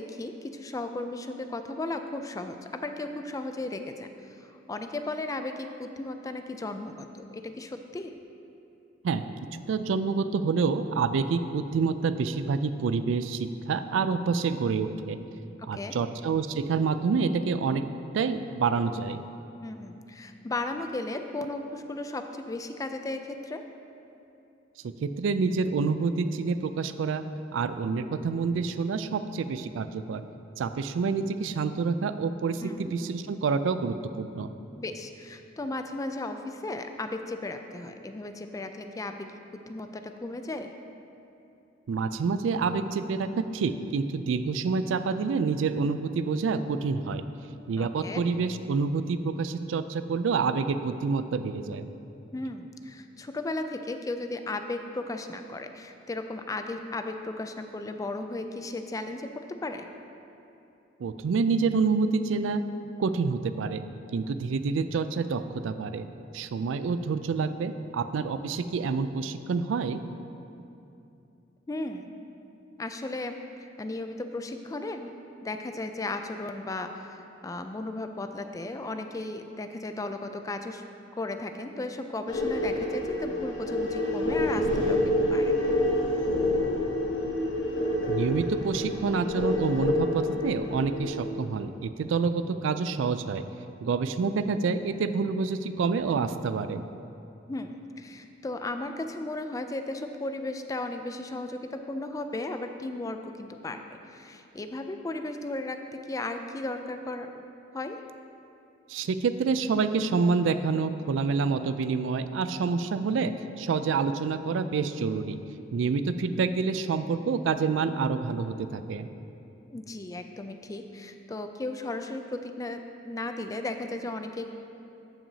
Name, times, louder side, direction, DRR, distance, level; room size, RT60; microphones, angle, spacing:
voice 1, 0.0-4.1 4.4-8.1 15.6-15.9 19.6-23.6 32.6-32.9 34.8-40.7 47.8-48.2 52.3-59.3 59.6-59.9 71.7-72.1 72.8-73.3 73.6-75.1 75.4-80.8 81.2-85.5 97.5-107.4 107.7-108.0 119.7-124.5, left 2 dB, 20° left, 7 dB, 0.3 m, -35 dB
voice 2, 9.7-15.2 15.7-17.8 18.1-19.2 24.8-27.2 27.5-30.2 30.6-34.5 41.9-47.3 47.7-51.9 61.0-62.6 63.0-63.8 64.1-66.1 66.3-70.0 88.1-93.4 93.8-96.8 108.9-115.4 115.7-119.1, right 4 dB, 85° right, 11 dB, 0.3 m, -27 dB
sound 1, 82.3-91.2, left 1 dB, 75° left, 1.3 m, -28 dB
14.0 x 5.9 x 2.8 m, 2.8 s
head